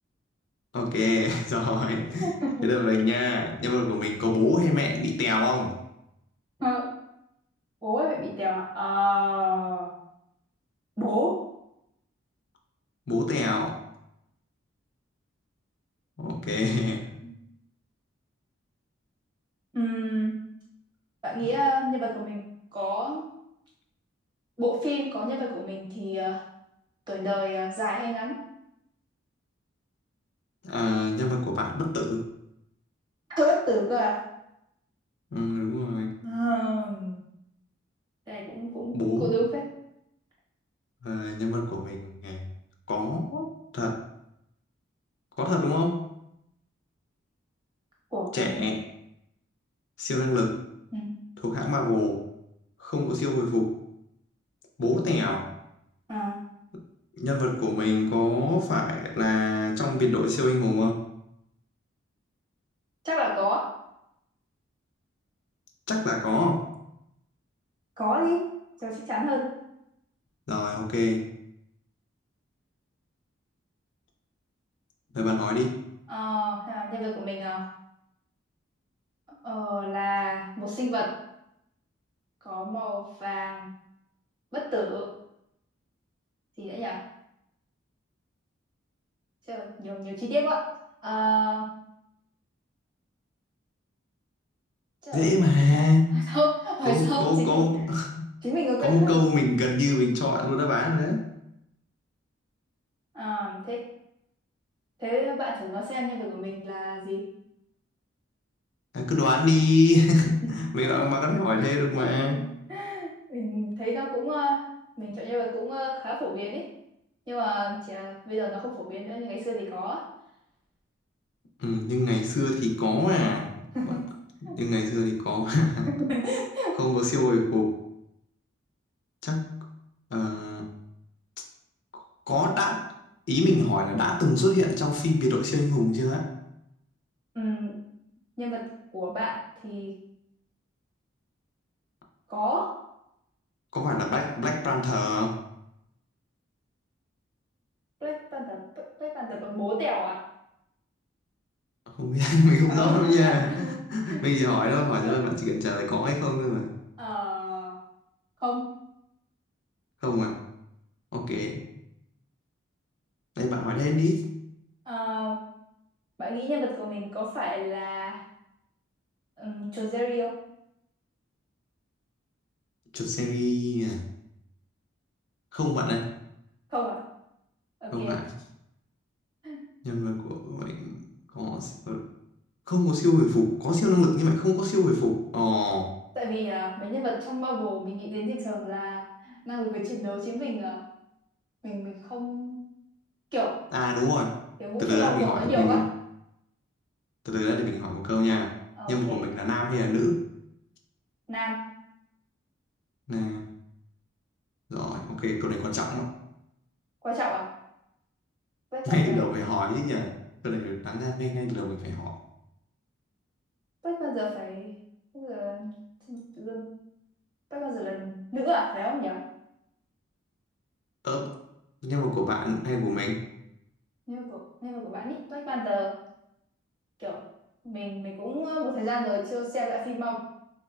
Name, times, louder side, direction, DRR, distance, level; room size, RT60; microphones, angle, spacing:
voice 1, 0.7-2.3 2.6-5.8 13.1-13.8 16.2-17.1 30.6-32.3 35.3-36.2 38.9-39.3 41.0-42.4 42.9-44.0 45.4-46.1 48.3-48.8 50.0-50.6 51.4-52.3 52.8-53.8 54.8-55.5 57.2-61.0 65.9-66.7 70.5-71.3 75.1-75.8 95.1-96.3 96.9-98.4 98.8-101.3 108.9-112.4 121.6-124.0 124.4-125.9 126.7-127.8 129.2-129.6 130.1-130.7 132.3-132.9 133.3-136.3 143.7-145.4 152.0-156.7 160.0-160.4 161.1-161.7 163.4-164.3 172.9-174.0 175.5-176.1 177.9-178.3 179.8-180.9 181.3-182.0 182.7-186.0 193.7-194.4 194.8-195.8 197.3-198.5 198.9-200.3 203.1-203.4 204.7-206.1 208.9-210.1 210.4-212.2 221.0-221.3 221.8-223.3, left 2 dB, 60° left, 2 dB, 0.3 m, -25 dB
voice 2, 2.2-2.7 6.6-6.9 7.8-9.9 11.0-11.4 17.2-17.3 19.7-20.4 21.2-22.4 22.7-23.3 24.6-26.4 27.1-28.4 33.4-34.2 36.2-37.2 38.3-39.6 48.1-48.7 50.9-51.1 56.1-56.4 63.0-63.7 68.0-68.5 68.8-69.5 76.1-77.7 79.4-81.1 82.4-83.7 84.5-85.1 86.6-87.0 89.5-90.6 91.0-91.7 95.0-95.3 95.7-95.8 96.1-97.7 98.4-99.2 103.1-103.8 105.0-107.3 110.4-111.0 111.9-114.7 115.0-116.7 117.3-120.0 123.7-124.1 124.4-124.6 126.0-126.8 137.3-137.8 138.4-138.7 138.9-139.4 139.6-139.9 142.3-142.7 148.0-148.6 149.0-150.2 152.7-153.8 154.1-154.2 154.7-155.2 157.0-157.8 158.4-158.7 164.9-165.4 166.2-168.2 169.4-170.4 176.7-177.0 177.8-178.2 179.4-179.6 186.1-190.8 191.6-192.6 193.3-193.6 194.6-195.8 198.8-199.3 201.3-201.7 207.0-207.4 208.7-209.2 213.8-214.7 215.1-215.7 216.1-216.7 217.5-219.2 224.1-225.9 227.0-227.2 227.6-230.2, equal, 20° right, -4 dB, 0.7 m, -30 dB
3.5 x 2.0 x 2.4 m, 0.78 s
head